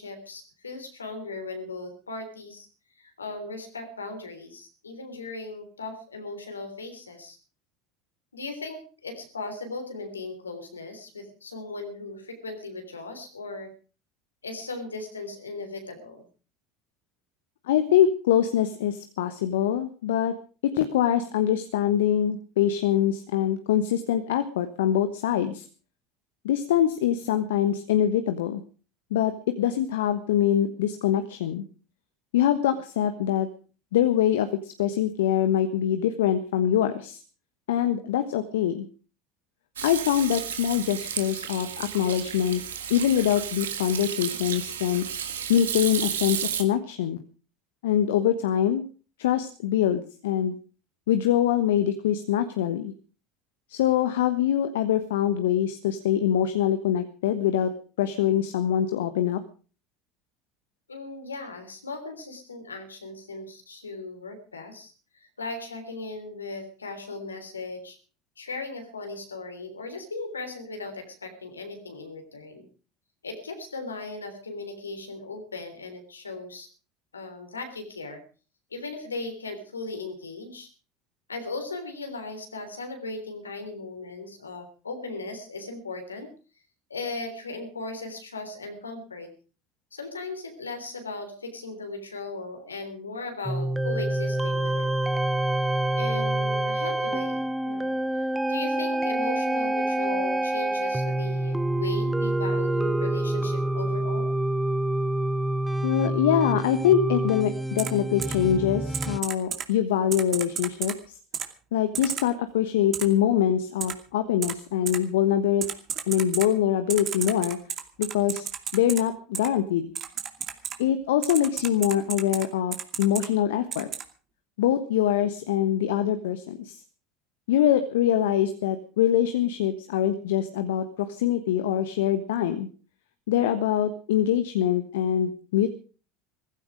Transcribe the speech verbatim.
relationships feel stronger when both parties uh, respect boundaries, even during tough emotional phases. Do you think it's possible to maintain closeness with someone who frequently withdraws, or is some distance inevitable? I think closeness is possible, but it requires understanding, patience, and consistent effort from both sides. Distance is sometimes inevitable, but it doesn't have to mean disconnection. You have to accept that their way of expressing care might be different from yours, and that's okay. I found that small gestures of acknowledgement, even without deep conversations, can maintain a sense of connection. And over time, trust builds and withdrawal may decrease naturally. So, have you ever found ways to stay emotionally connected without pressuring someone to open up? Mm, yeah, small consistent action seems to work best, like checking in with casual message, sharing a funny story, or just being present without expecting anything in return. It keeps the line of communication open and it shows um, that you care, even if they can't fully engage. I've also realized that celebrating tiny moments of openness is important. It reinforces trust and comfort. Sometimes it's less about fixing the withdrawal and more about coexisting with it. And I have to wait. Do you think emotional withdrawal changes the way we value relationship overall? Uh, yeah, I think it de- definitely changes how you value relationships. Like you start appreciating moments of openness and vulnerability, I mean vulnerability more because they're not guaranteed. It also makes you more aware of emotional effort, both yours and the other person's. You re- realize that relationships aren't just about proximity or shared time. They're about engagement and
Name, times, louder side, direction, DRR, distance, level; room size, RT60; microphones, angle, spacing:
voice 1, 0.0-2.7 3.0-7.4 8.3-13.7 14.4-16.3 60.9-64.9 65.2-68.0 68.4-72.7 73.2-76.7 77.1-78.2 78.7-80.7 81.3-86.3 86.9-89.3 89.9-94.9 95.6-95.7 95.9-104.3, left 3 dB, 85° left, 6 dB, 3.4 m, -37 dB
voice 2, 17.7-20.3 20.7-25.6 26.4-28.6 29.1-31.6 32.3-33.5 33.9-37.2 37.7-38.8 39.8-42.6 42.9-45.0 45.5-47.2 47.8-48.9 49.2-50.5 51.1-52.9 53.7-57.7 58.0-59.4 105.8-111.2 111.7-115.7 116.1-117.6 118.0-118.5 118.7-119.9 120.8-123.9 124.6-126.8 127.5-132.7 133.3-135.7, left 10 dB, 70° left, 10 dB, 1.2 m, -24 dB
Hands / Sink (filling or washing), 39.8-46.6, right 8 dB, 80° right, 1.8 m, -33 dB
sound 1, 93.4-109.2, right 1 dB, 10° right, 0.8 m, -27 dB
Typing, 107.8-107.9 108.2-108.3 108.9-109.6 110.1-110.9 111.3-111.5 111.9-112.2 112.9-113.0 113.8-113.9 114.4-114.5 114.9-115.0 115.6-116.5 116.9-119.0 119.3-119.5 119.9-120.7 121.2-122.4 122.7-123.3 123.7-124.0, right 8 dB, 40° right, 2.5 m, -32 dB
16.5 x 15.5 x 5.0 m, 0.38 s
figure-of-eight pair, 70°, 0 cm